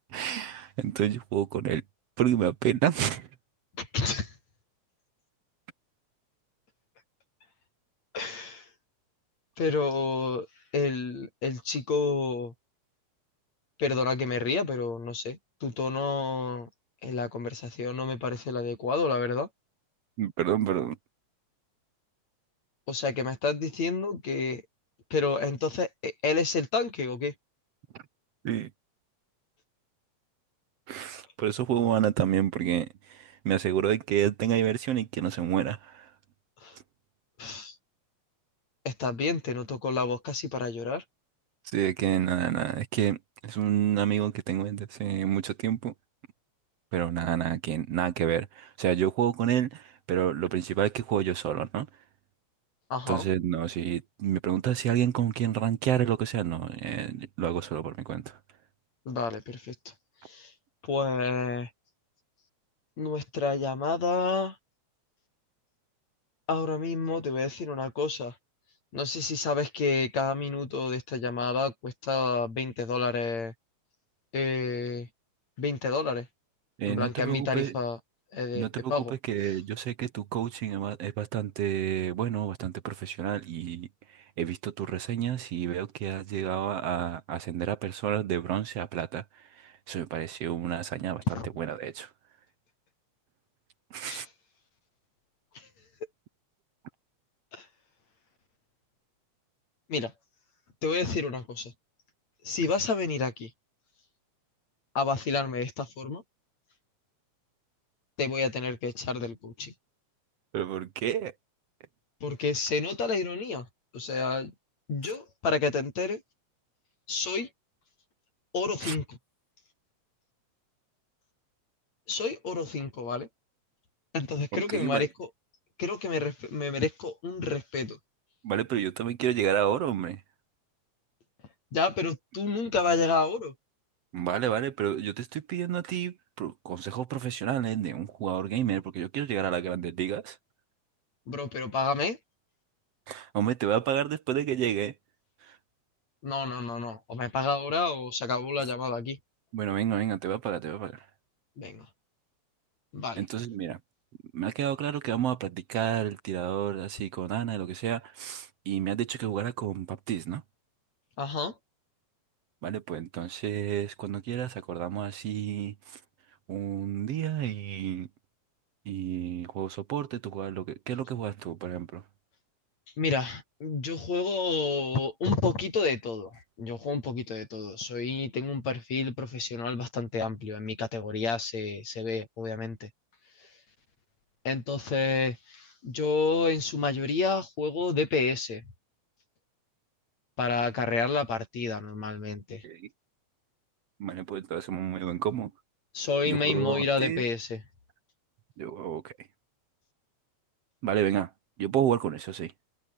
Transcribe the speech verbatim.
Entonces yo juego con él porque me apena. Pero el, el chico, perdona que me ría, pero no sé, tu tono en la conversación no me parece el adecuado, la verdad. Perdón, perdón. O sea, que me estás diciendo que... Pero entonces, ¿e- ¿él es el tanque o qué? Sí. Por eso juego Ana también, porque me aseguro de que él tenga diversión y que no se muera. ¿Estás bien? Te noto con la voz casi para llorar. Sí, es que nada, nada. Es que es un amigo que tengo desde hace mucho tiempo, pero nada, nada que, nada que ver. O sea, yo juego con él, pero lo principal es que juego yo solo, ¿no? Ajá. Entonces, no, si me preguntas si alguien con quien rankear o lo que sea, no, eh, lo hago solo por mi cuenta. Vale, perfecto. Pues nuestra llamada ahora mismo te voy a decir una cosa. No sé si sabes que cada minuto de esta llamada cuesta veinte dólares. Eh, veinte dólares. En Eh, no plan, te que es mi preocupes, tarifa eh, de, no te de pago. preocupes que yo sé que tu coaching es ba- es bastante bueno, bastante profesional y he visto tus reseñas y veo que has llegado a a ascender a personas de bronce a plata. Eso me pareció una hazaña bastante buena, de hecho. Mira, te voy a decir una cosa. Si vas a venir aquí a vacilarme de esta forma, te voy a tener que echar del coaching. ¿Pero por qué? Porque se nota la ironía. O sea, yo, para que te enteres, soy oro cinco. Soy oro cinco, ¿vale? Entonces creo Ok, que me vale. merezco, creo que me, respe- me merezco un respeto. Vale, pero yo también quiero llegar a oro, hombre. Ya, pero tú nunca vas a llegar a oro. Vale, vale, pero yo te estoy pidiendo a ti pro- consejos profesionales de un jugador gamer porque yo quiero llegar a las grandes ligas. Bro, pero págame. Hombre, te voy a pagar después de que llegue. No, no, no, no. O me paga ahora o se acabó la llamada aquí. Bueno, venga, venga, te voy a pagar, te voy a pagar. Venga, vale. Entonces, mira, me ha quedado claro que vamos a practicar el tirador así con Ana, lo que sea, y me has dicho que jugara con Baptiste, ¿no? Ajá. Vale, pues entonces, cuando quieras, acordamos así un día y, y juego soporte, tú juegas lo que... ¿Qué es lo que juegas tú, por ejemplo? Mira, yo juego un poquito de todo. Yo juego un poquito de todo. Soy, tengo un perfil profesional bastante amplio. En mi categoría se, se ve, obviamente. Entonces, yo en su mayoría juego D P S para acarrear la partida normalmente. Ok. Vale, pues entonces hacemos muy buen combo. Soy Yo main juego Moira Baptiste, D P S. yo juego ok. Vale, venga, yo puedo jugar con eso, sí.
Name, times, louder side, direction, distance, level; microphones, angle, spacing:
voice 1, 0.1-1.8 2.2-3.3 20.2-21.0 28.4-28.7 30.9-36.1 41.7-43.2 43.4-45.9 46.9-51.9 53.1-58.4 76.8-77.8 78.5-78.9 79.2-83.9 84.1-89.2 89.6-91.2 91.6-92.1 93.9-94.3 110.5-111.3 118.8-119.0 124.5-125.1 128.4-130.2 134.1-140.4 143.1-144.9 149.5-151.1 153.2-153.8 154.3-160.4 162.6-166.0 166.5-168.1 168.9-172.0 192.6-192.9 194.0-195.5 196.3-197.2 198.6-199.1 200.8-201.3 201.6-202.5, right 10 dB, 65° right, 2.0 m, -29 dB
voice 2, 3.8-4.3 8.1-8.6 9.6-10.5 10.7-12.5 13.8-16.7 17.0-19.5 22.9-24.6 25.1-27.3 36.6-36.7 37.4-37.7 38.8-41.0 52.9-53.3 59.1-59.7 60.3-60.5 60.9-61.7 63.0-64.5 66.5-68.3 68.9-73.5 74.3-75.1 75.6-76.3 76.8-78.0 78.3-79.1 91.3-91.5 94.1-94.2 97.5-97.6 99.9-100.1 100.8-101.7 102.4-103.5 104.9-106.2 108.2-109.7 112.2-113.7 113.9-114.5 114.9-116.2 117.1-117.5 118.5-119.2 122.1-123.3 124.1-125.3 125.8-128.0 131.7-133.5 141.3-142.2 146.2-149.2 151.6-151.9 152.9-153.2 161.2-161.5 173.0-176.3 176.6-182.9 184.4-188.6 190.4-192.6 195.9-197.6, left 4 dB, 65° left, 6.6 m, -29 dB
omnidirectional pair, 3.3 m